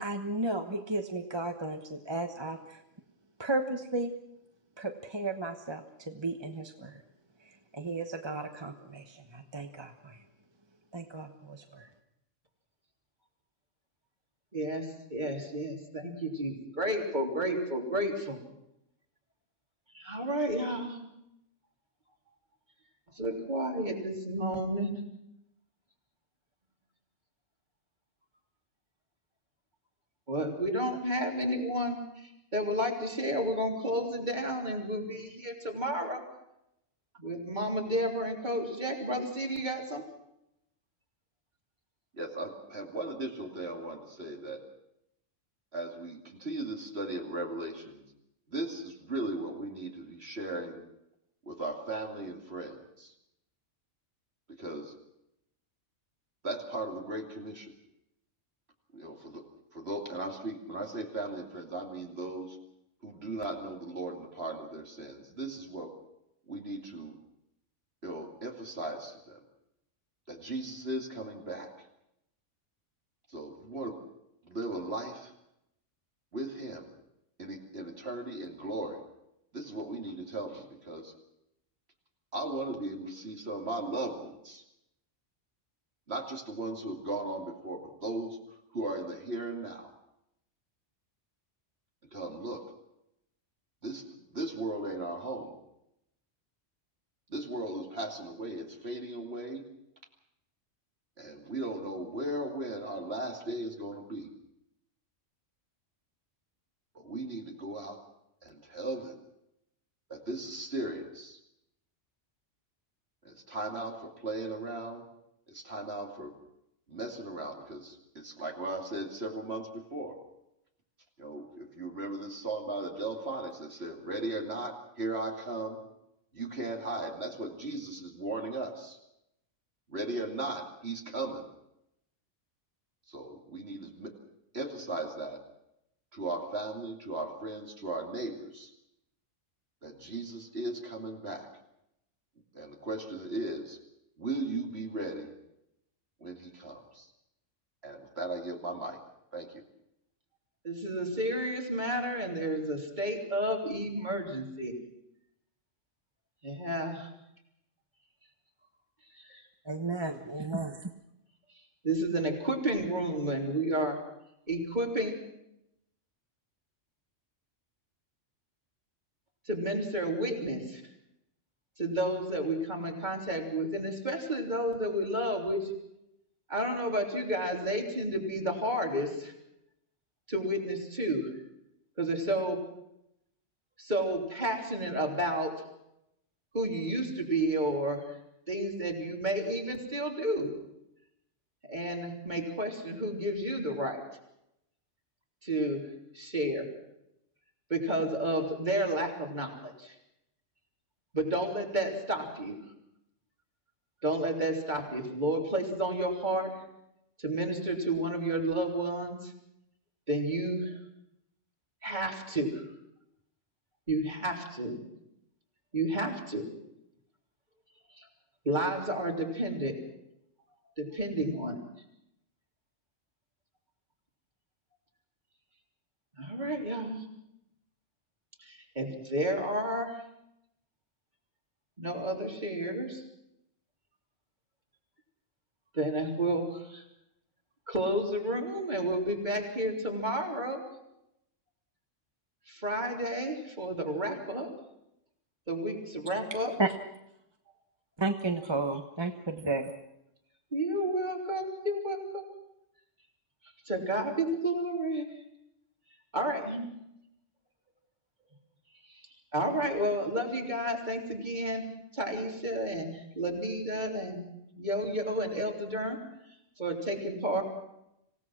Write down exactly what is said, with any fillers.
I know He gives me God glimpses as I purposely prepare myself to be in His Word. And He is a God of confirmation. I thank God for Him. Thank God for His Word. Yes, yes, yes. Thank you, Jesus. Grateful, grateful, grateful. All right, y'all. So quiet this moment. Well, we don't have anyone that would like to share. We're going to close it down, and we'll be here tomorrow with Mama Deborah and Coach Jackie. Brother Steve, you got something? Yes, I have one additional thing I wanted to say, that as we continue this study of Revelations, this is really what we need to be sharing with our family and friends, because that's part of the Great Commission. You know, for the for those, and I speak when I say family and friends, I mean those who do not know the Lord and the pardon of their sins. This is what we need to, you know, emphasize to them, that Jesus is coming back. So if we want to live a life with Him in, in eternity and glory, this is what we need to tell them, because I want to be able to see some of my loved ones, not just the ones who have gone on before, but those who are in the here and now, and tell them, look, this this world ain't our home. This world is passing away. It's fading away, and we don't know where or when our last day is going to be. But we need to go out and tell them that this is serious. It's time out for playing around. It's time out for messing around, because it's like what I said several months before. You know, if you remember this song by the Delphonics that said, ready or not, here I come, you can't hide. And that's what Jesus is warning us. Ready or not, He's coming. So we need to emphasize that to our family, to our friends, to our neighbors, that Jesus is coming back. And the question is, will you be ready when He comes? And with that, I give my mic. Thank you. This is a serious matter, and there is a state of emergency. Yeah. Amen. Amen. This is an equipping room, and we are equipping to minister and witness to those that we come in contact with, and especially those that we love, which I don't know about you guys, they tend to be the hardest to witness to, because they're so, so passionate about who you used to be or things that you may even still do, and may question who gives you the right to share because of their lack of knowledge. But don't let that stop you. Don't let that stop you. If the Lord places on your heart to minister to one of your loved ones, then you have to. You have to. You have to. Lives are dependent, depending on it. All right, y'all. If there are no other shares, then I will close the room, and we'll be back here tomorrow, Friday, for the wrap up, the week's wrap up. Thank you, Nicole. Thank you for today. You're welcome. You're welcome. To God be the glory. All right. All right. Well, love you guys. Thanks again, Taisha and Lanita and Yo-Yo and Elder Durham, for taking part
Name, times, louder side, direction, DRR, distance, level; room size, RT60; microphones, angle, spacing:
voice 1, 0.0-2.8 3.4-4.1 4.8-7.0 7.7-10.2 10.9-11.9 159.6-160.9 246.6-246.7 248.0-249.7, right 2 dB, 25° right, 5 dB, 1.2 m, -33 dB
voice 2, 14.5-18.4 19.9-21.0 23.1-24.9 30.3-36.2 37.2-40.0 150.6-154.7 156.4-157.1 159.1-159.5 161.5-164.0 164.5-165.1 169.5-170.8 171.8-175.7 176.5-179.3 180.3-181.3 182.0-182.6 183.8-185.6 186.5-188.2 188.5-190.5 191.6-194.0 195.4-196.7 197.7-200.0 201.1-202.6 204.0-206.6 207.2-209.3 210.1-210.8 211.8-212.7 213.9-214.8 215.7-216.5 217.9-218.1 218.4-219.7 220.8-221.6 226.1-227.1 228.4-230.0 231.8-233.0 235.7-236.9 237.7-240.7 242.5-244.5 245.5-246.5 250.5-252.2 253.4-255.2 256.1-256.7 258.8-261.6 261.9-264.3 264.6-266.0 266.6-267.4, right 1 dB, 40° right, 1 dB, 3.6 m, -31 dB
voice 3, 42.1-44.6 45.7-48.0 48.5-50.8 51.4-53.1 54.6-54.9 56.4-57.7 58.9-59.4 59.7-62.6 63.0-65.9 66.5-67.2 68.0-69.4 70.3-71.9 73.3-74.0 74.4-75.3 76.3-76.9 77.4-79.0 79.5-81.1 82.3-84.6 86.1-89.9 92.1-92.6 93.8-95.6 97.3-99.6 101.2-104.3 106.9-108.0 108.4-109.2 110.1-111.4 113.2-115.0 115.5-116.3 116.9-120.2 121.2-125.8 126.3-129.0 129.9-131.4 133.1-134.2 134.5-135.4 136.1-138.7 139.8-141.5 142.5-143.8 144.2-145.3 146.2-147.1 147.8-149.0 149.3-149.6, right 2 dB, 55° right, 2 dB, 2.9 m, -37 dB
26.5 x 17.0 x 6.1 m, 0.81 s
omnidirectional pair, 1.2 m